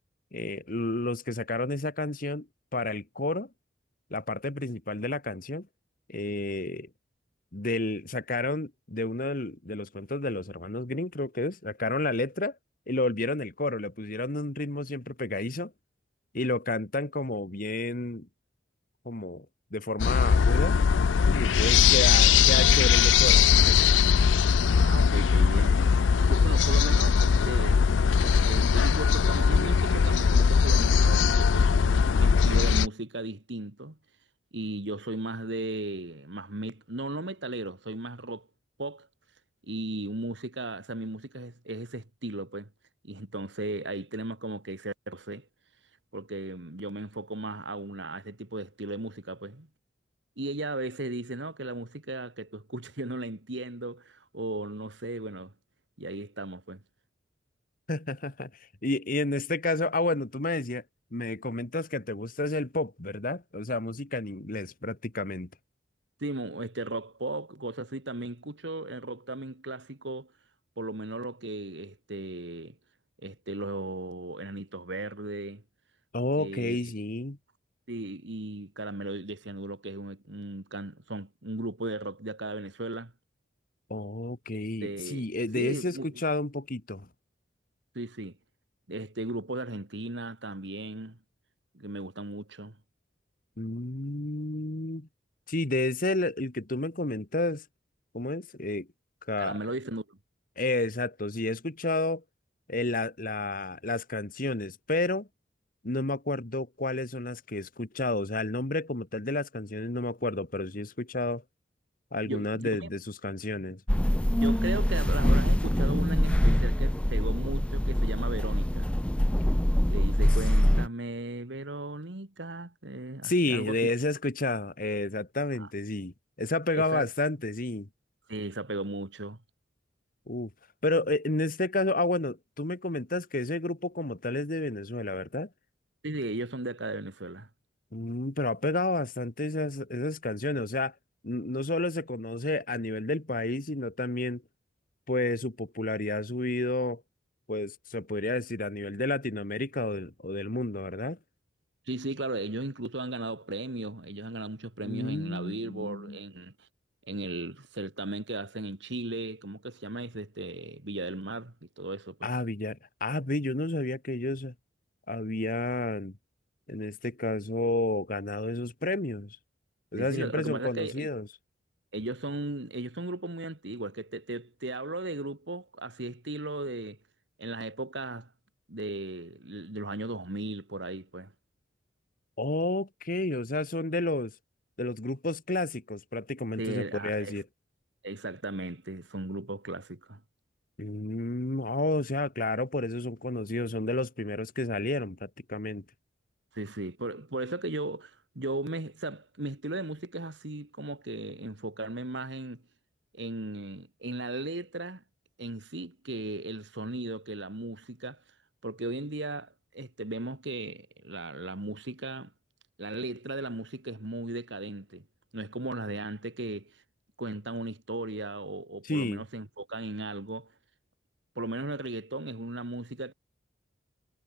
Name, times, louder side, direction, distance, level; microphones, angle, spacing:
voice 1, 0.3-3.5 4.1-5.7 6.1-6.9 7.5-12.6 12.9-15.7 16.3-18.3 19.1-20.8 21.2-23.8 57.9-58.5 58.8-60.8 61.1-65.5 76.1-77.4 83.9-87.1 93.6-95.1 95.5-97.6 98.1-98.9 99.3-99.6 100.6-102.2 102.7-105.3 105.8-111.4 112.1-113.8 123.2-127.9 130.3-130.5 130.8-135.5 137.9-140.9 141.2-144.4 145.1-147.0 147.5-151.2 154.8-156.2 162.2-164.5 165.1-166.1 166.7-169.4 169.9-171.3 182.4-184.3 184.8-187.4 190.8-195.8 218.9-219.3, left 2 dB, 50° left, 1.7 m, -31 dB
sound 1, 20.0-32.9, left 6 dB, 90° left, 0.4 m, -21 dB
voice 2, 24.8-27.8 28.2-34.0 34.5-38.5 38.8-39.1 39.7-42.7 43.0-45.5 46.1-49.7 50.4-55.5 56.0-56.8 66.2-70.3 70.8-72.8 73.2-75.6 76.4-76.8 77.9-83.1 84.5-85.3 85.5-86.1 87.9-88.3 88.9-91.2 91.7-92.8 99.4-100.2 112.2-112.9 113.6-113.7 114.3-118.9 119.9-123.8 125.6-125.7 126.7-127.1 128.3-129.4 136.0-137.5 151.9-156.5 157.1-162.3 170.0-171.1 171.9-177.0 177.4-178.3 178.7-181.3 186.6-187.4 188.0-190.2 196.5-198.1 198.4-202.6 203.1-205.0 205.4-208.2 208.6-212.3 212.8-215.0 215.3-216.7 217.2-220.5 221.4-223.1, right 2 dB, 75° right, 2.4 m, -36 dB
sound 2, 113.9-120.9, equal, 5° left, 0.6 m, -24 dB
head